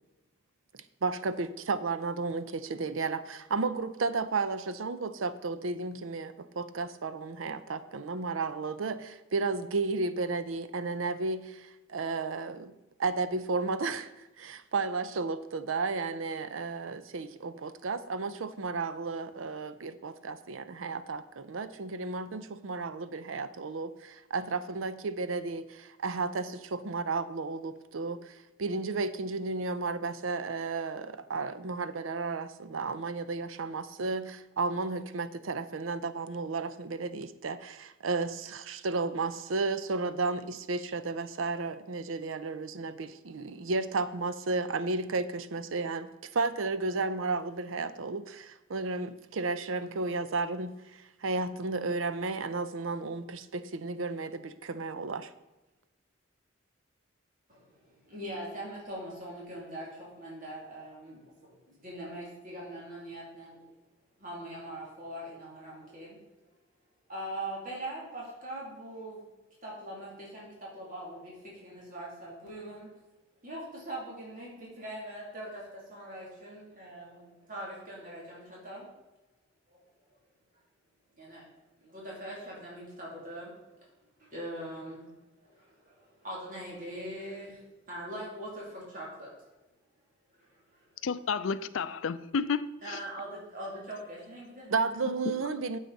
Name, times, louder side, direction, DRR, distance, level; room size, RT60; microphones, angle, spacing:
voice 1, 0.7-12.7 13.0-55.3 94.7-95.8, right 3 dB, 80° right, 13 dB, 0.6 m, -33 dB
voice 2, 57.5-63.6 64.2-66.2 67.1-69.2 69.6-72.9 73.4-78.9 79.7-79.8 81.2-81.4 81.8-83.5 83.8-83.9 84.2-85.1 85.4-87.6 87.9-89.3 90.4-91.0 92.8-94.7, right 1 dB, 45° right, -5 dB, 2.8 m, -42 dB
voice 3, 91.0-93.0 95.5-95.6, left 5 dB, 75° left, 15 dB, 0.4 m, -31 dB
9.5 x 7.4 x 4.1 m, 1.1 s
head